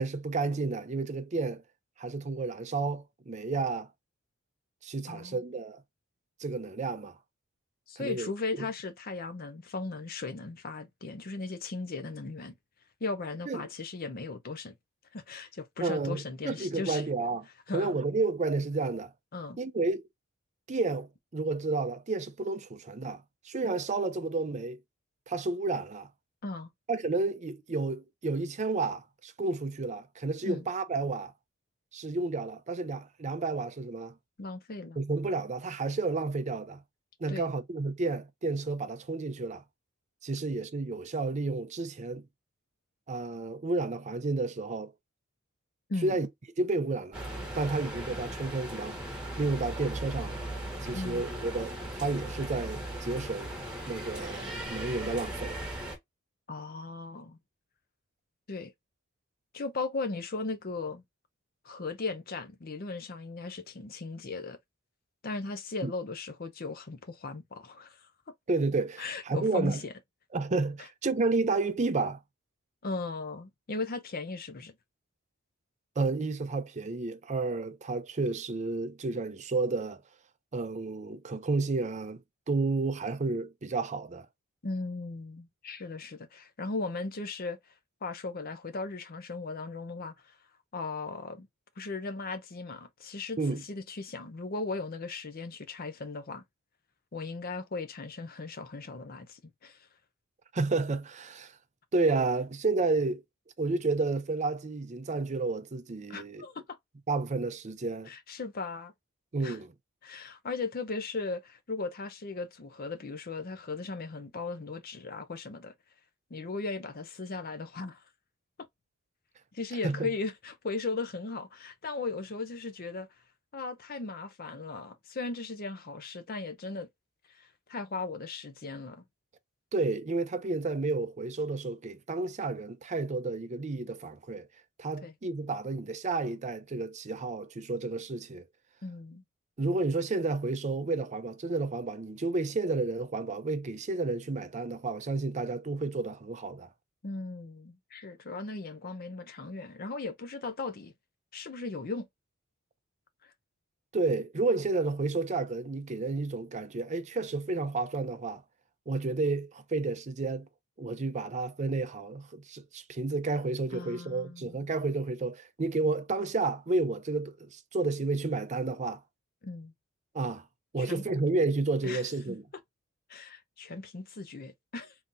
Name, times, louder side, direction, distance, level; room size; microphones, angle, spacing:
voice 1, 0.0-1.6 2.0-3.9 4.8-5.8 6.4-7.2 8.0-8.3 8.6-8.7 13.5-13.6 15.8-17.5 17.7-19.1 19.6-20.1 20.7-24.8 25.3-26.1 26.9-31.3 31.9-34.1 35.0-36.8 37.2-39.6 40.2-42.2 43.1-44.9 46.0-46.3 46.6-47.2 47.5-49.0 49.4-50.4 50.8-53.5 53.9-55.6 65.8-65.9 68.5-69.8 70.3-72.2 76.0-80.0 80.5-82.2 82.5-84.3 93.4-93.6 100.5-101.5 101.9-103.2 103.6-106.4 107.1-108.1 109.3-109.7 119.8-120.1 129.7-134.5 134.8-138.4 139.6-146.7 153.9-158.4 158.9-160.5 160.8-169.0 170.1-170.4 170.7-172.4, right 3 dB, 35° right, 0.5 m, -31 dB
voice 2, 5.1-5.4 7.9-12.5 13.0-14.7 15.1-17.0 17.7-18.0 19.3-19.6 26.4-26.7 30.4-30.6 34.4-35.0 37.3-37.5 45.9-46.2 50.9-51.2 56.5-57.4 58.5-58.7 59.5-61.0 61.6-64.6 65.2-68.1 69.0-69.9 72.8-74.8 84.6-87.6 88.0-90.4 90.7-91.5 91.8-96.4 97.1-99.8 106.1-106.8 108.1-108.9 109.4-109.6 110.0-115.7 116.3-118.0 119.5-123.1 123.5-126.9 127.3-129.0 135.0-135.1 138.8-139.2 147.0-150.9 151.3-152.1 153.2-153.3 163.7-164.7 169.4-169.7 170.8-171.0 171.8-172.1 173.1-174.9, left 3 dB, 45° left, 0.6 m, -37 dB
sound 1, 47.1-56.0, right 1 dB, 5° right, 1.4 m, -38 dB
3.7 x 2.8 x 2.6 m
head